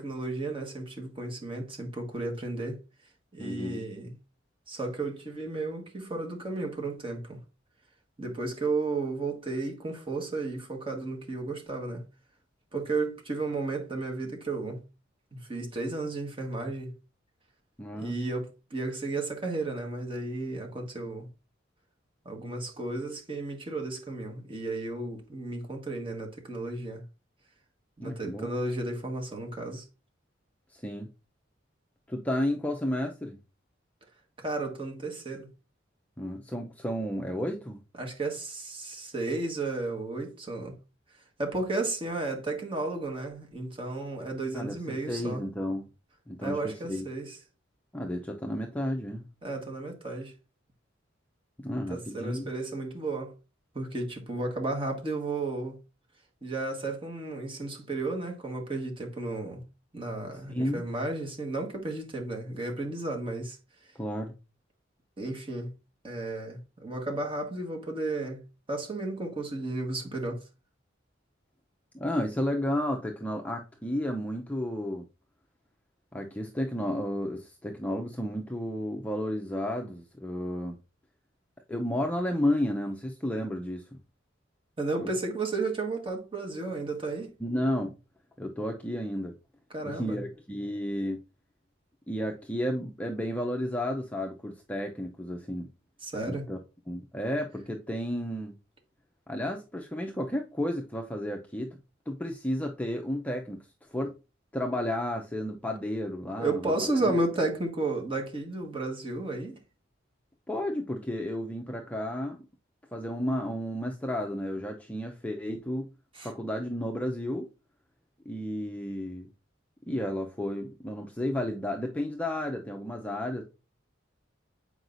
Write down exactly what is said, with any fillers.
tecnologia, né? Sempre tive conhecimento, sempre procurei aprender. Uhum. E só que eu tive meio que fora do caminho por um tempo. Depois que eu voltei com força e focado no que eu gostava, né? Porque eu tive um momento da minha vida que eu fiz três anos de enfermagem e Ah, eu ia seguir essa carreira, né? Mas aí aconteceu algumas coisas que me tirou desse caminho. E aí eu me encontrei, né, na tecnologia. Na ah, que bom. tecnologia da informação, no caso. Sim. Tu tá em qual semestre? Cara, eu tô no terceiro. Ah, são, são, é oito? Acho que é seis, é oito. É porque assim, ó, é tecnólogo, né? Então é dois Ah, anos e deve ser meio seis, só. então. Então É, eu acho que é acho que é seis. seis. Ah, daí tu já tá na metade, né? É, tô na metade. Ah, Tá sendo uma rapidinho. experiência muito boa. Porque, tipo, vou acabar rápido e eu vou. Já serve como ensino superior, né? Como eu perdi tempo no, na Sim, enfermagem, assim, não que eu perdi tempo, né? Ganhei aprendizado, mas, claro. enfim, é, eu vou acabar rápido e vou poder estar assumindo o concurso de nível superior. Ah, isso é legal. Tecno... Aqui é muito. Aqui os, tecno... os tecnólogos são muito valorizados. Eu... eu moro na Alemanha, né? Não sei se tu lembra disso. Mas eu Eu- pensei que você já tinha voltado pro Brasil, ainda tá aí? Não, eu tô aqui ainda. E Caramba. aqui. E aqui é, é bem valorizado, sabe? Cursos técnicos, assim. Sério? Então, é, porque tem. Aliás, praticamente qualquer coisa que tu vai fazer aqui, tu, tu precisa ter um técnico. Se tu for trabalhar sendo padeiro lá Eu no posso usar o restaurante, meu técnico daqui do Brasil aí? pode, porque eu vim para cá fazer uma, um mestrado, né? Eu já tinha feito faculdade no Brasil e, e ela foi. Eu não precisei validar, depende da área, tem algumas áreas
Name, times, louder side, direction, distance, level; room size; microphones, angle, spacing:
voice 1, 0.0-2.8 3.3-4.1 4.7-7.4 8.2-12.0 12.7-14.8 15.5-16.9 17.9-21.3 22.2-27.0 28.0-29.8 34.4-35.5 38.0-40.7 41.4-45.4 46.4-47.4 49.4-50.3 51.9-53.3 53.7-55.8 56.4-59.6 59.9-63.6 65.2-65.7 66.0-68.4 68.7-70.4 84.8-87.3 89.7-90.2 96.0-96.5 106.4-109.6 116.1-116.3, right 2 dB, 30° right, 1.5 m, -33 dB
voice 2, 3.4-3.8 17.8-18.2 28.0-28.5 30.7-31.1 32.1-33.4 36.2-37.8 44.5-45.9 46.3-47.0 47.9-49.3 51.6-52.5 60.5-60.8 64.0-64.3 71.9-75.1 76.1-80.8 81.7-84.0 85.0-85.1 87.4-87.9 88.4-89.3 89.8-91.2 92.1-95.7 96.3-96.6 96.9-98.6 99.3-101.8 102.1-103.7 103.9-104.1 104.5-107.2 110.5-112.5 112.9-115.9 116.2-117.5 118.3-119.3 119.9-123.4, left 1 dB, 10° left, 0.6 m, -32 dB
7.7 x 4.9 x 2.6 m
head